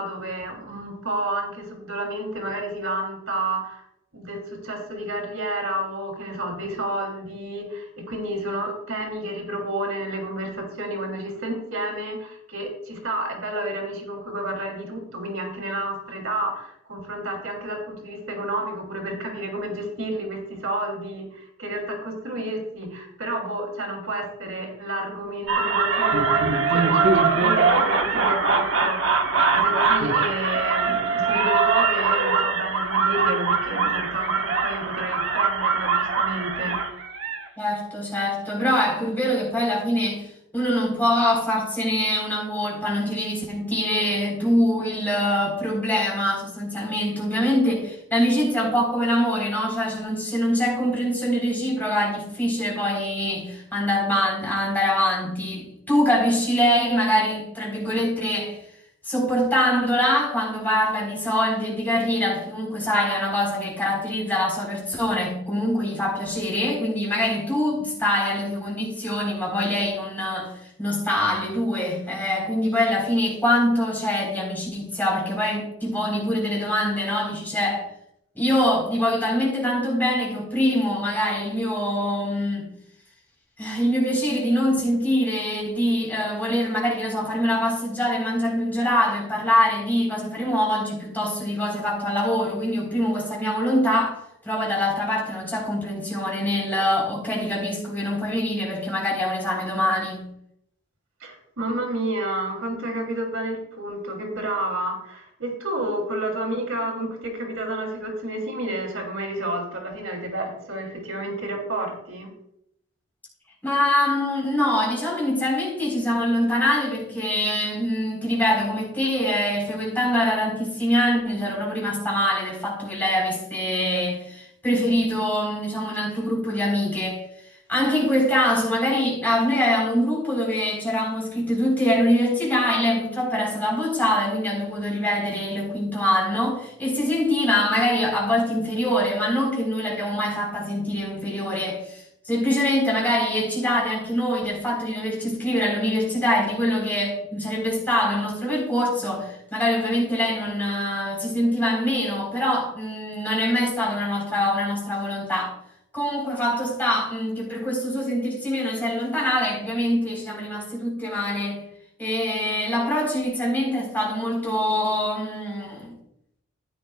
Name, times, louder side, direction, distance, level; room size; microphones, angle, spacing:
voice 1, 0.0-3.8 4.1-37.0 101.2-112.3, right 1 dB, 90° right, 3.1 m, -30 dB
sound 1, 25.5-37.4, right 5 dB, 65° right, 1.3 m, -22 dB
voice 2, 37.6-58.6 59.0-70.5 70.8-77.8 78.3-82.7 83.6-94.2 94.4-100.3 113.6-127.2 127.7-155.5 155.9-161.6 162.0-165.9, left 1 dB, 10° left, 4.1 m, -24 dB
15.0 x 10.0 x 2.4 m
head